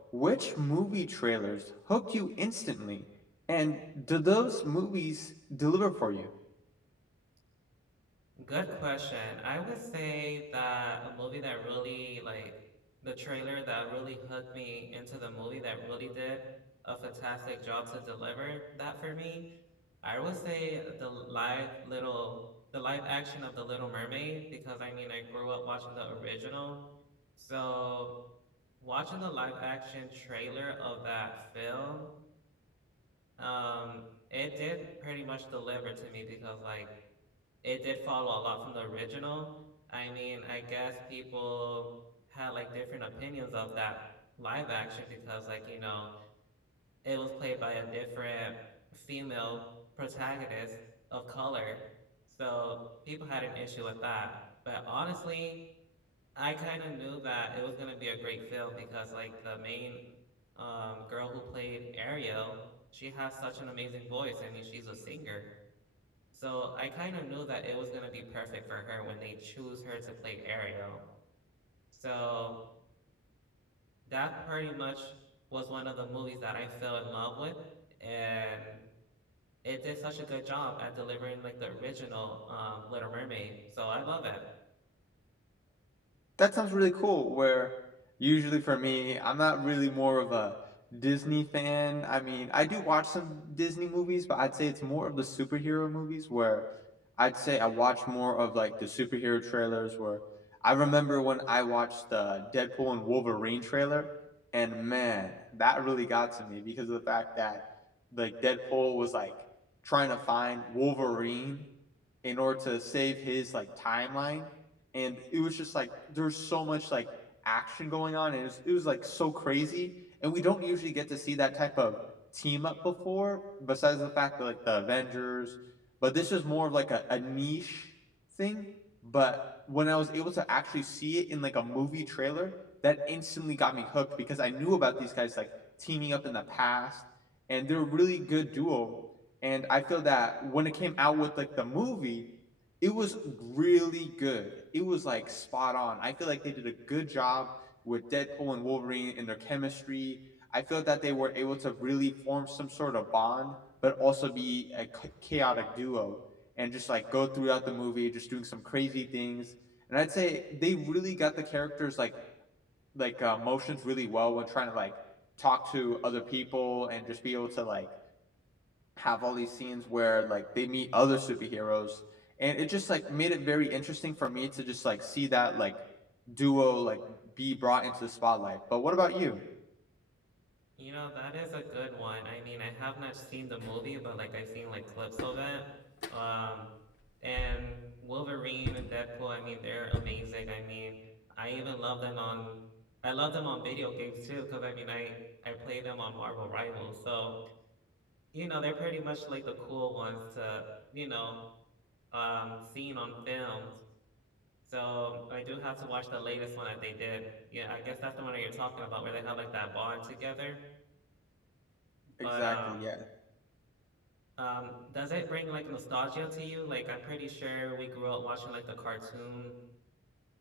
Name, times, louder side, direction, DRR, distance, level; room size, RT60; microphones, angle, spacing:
voice 1, 0.1-3.0 3.5-6.3 86.4-87.7 88.2-90.5 90.9-96.6 97.2-100.2 100.6-104.1 104.5-107.6 108.1-109.3 109.8-111.6 112.2-114.5 114.9-117.1 117.4-119.9 120.2-122.0 122.3-125.5 126.0-127.9 128.4-128.7 129.0-129.4 129.7-132.5 132.8-135.5 135.8-137.0 137.5-138.9 139.4-142.2 142.8-147.5 147.8-150.2 150.5-153.5 153.8-156.2 156.6-159.5 159.9-162.1 162.9-164.9 165.4-167.9 169.0-172.0 172.4-175.7 176.3-177.0 177.4-179.4 212.2-213.0, left 1 dB, 15° left, 2 dB, 1.7 m, -31 dB
voice 2, 8.4-12.5 13.0-16.5 16.8-19.4 20.0-22.4 22.7-26.8 27.4-28.1 28.8-32.1 33.4-34.0 34.3-36.8 37.6-39.5 39.9-41.9 42.3-44.0 44.4-46.1 47.0-48.5 48.9-49.6 50.0-50.7 51.1-51.8 52.4-52.8 53.1-54.4 54.7-55.6 56.4-60.0 60.6-62.6 62.9-65.5 66.4-71.0 72.0-72.6 74.1-75.1 75.5-77.5 78.0-78.8 79.6-84.4 180.8-185.6 186.1-186.7 187.2-191.0 191.4-192.6 193.0-197.4 198.3-200.6 200.9-201.4 202.1-203.7 204.7-210.6 212.2-212.9 214.4-219.5, right 2 dB, 55° right, 4 dB, 6.1 m, -38 dB
sound 1, 183.6-183.8 184.7-184.8 185.2-185.5 186.0-186.4 186.9-187.0 187.4-187.8 188.6-188.9 189.9-190.8, equal, 55° left, 3.5 m, -39 dB
26.5 x 25.0 x 6.9 m, 0.79 s
head